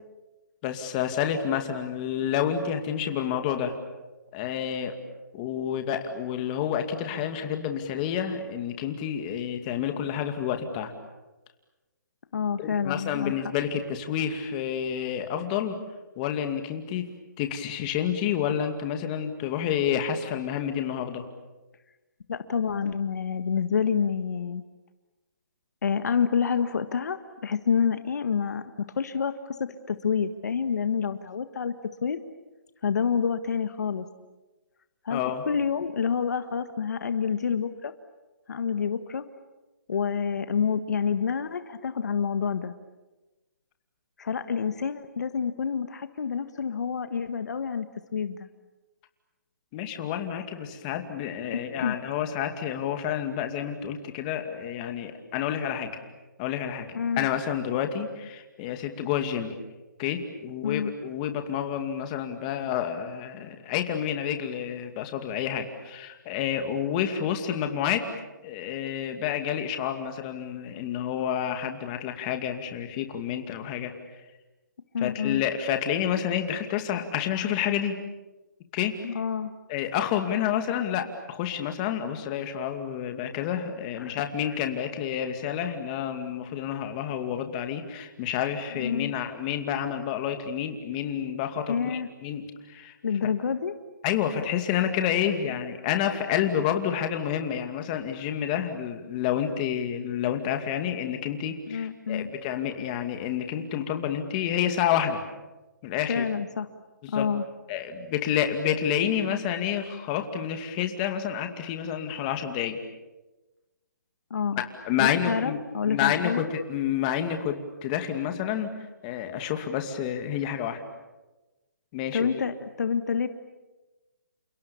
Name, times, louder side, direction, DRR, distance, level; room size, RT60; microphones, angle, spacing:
voice 1, 0.6-3.7 4.3-4.9 5.3-10.9 12.6-15.8 16.2-17.1 17.4-21.2 35.1-35.4 49.7-55.9 56.4-56.9 57.2-59.6 60.0-68.0 68.4-73.9 75.0-78.0 78.7-79.2 79.7-92.4 92.7-92.9 94.0-105.2 105.8-106.3 107.0-107.3 107.7-112.8 114.8-115.6 115.9-120.8 121.9-122.4, left 9 dB, 25° left, 6 dB, 2.4 m, -29 dB
voice 2, 12.3-13.3 22.3-24.6 25.8-31.7 32.0-32.2 32.8-34.0 35.0-35.2 35.4-37.9 38.5-39.2 39.9-42.7 44.2-47.9 48.1-48.5 51.5-52.0 56.9-57.3 60.6-60.9 74.9-75.4 79.0-79.5 84.0-84.2 88.7-89.2 91.7-92.1 93.0-93.7 101.7-102.3 106.1-106.7 107.1-107.4 114.3-114.6 115.0-116.5 122.1-123.3, left 6 dB, 60° left, 10 dB, 1.6 m, -28 dB
29.5 x 28.0 x 7.1 m, 1.1 s
hypercardioid pair, 160°, 10 cm